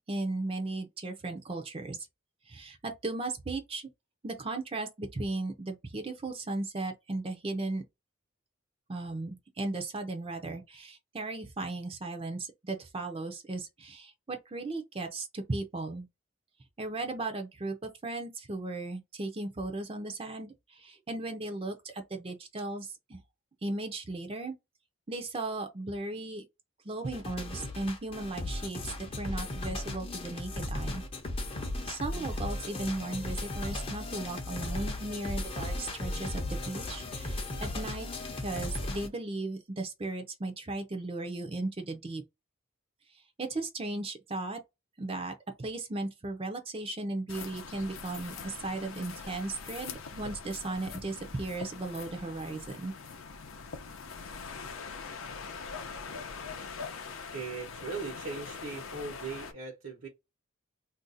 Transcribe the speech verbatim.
in many different cultures. At Dumas Beach, the contrast between the beautiful sunset and the hidden um, and the sudden, rather terrifying silence that follows is what really gets to people. I read about a group of friends who were taking photos on the sand, and when they looked at the digital s- image later, they saw blurry, glowing orbs and human like shapes that were not visible to the naked eye. Some locals even warn visitors not to walk alone near the dark stretches of the beach at night because they believe the spirits might try to lure you into the deep. It's a strange thought that a place meant for relaxation and beauty can become a site of intense dread once the sun disappears below the horizon. It really changed the whole day at the beach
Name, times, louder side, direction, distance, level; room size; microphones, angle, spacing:
voice 1, 0.1-2.0 2.5-3.9 4.2-7.8 8.9-16.1 16.8-23.2 23.6-24.6 25.1-26.4 26.8-31.0 31.9-38.1 38.4-42.2 43.4-44.6 45.0-52.9, right 2 dB, 30° right, 0.5 m, -36 dB
sound 1, 27.1-39.1, left 1 dB, 30° left, 0.6 m, -36 dB
sound 2, 47.3-59.5, left 5 dB, 90° left, 0.6 m, -43 dB
voice 2, 57.3-60.1, right 4 dB, 80° right, 1.0 m, -39 dB
2.6 x 2.2 x 3.9 m
head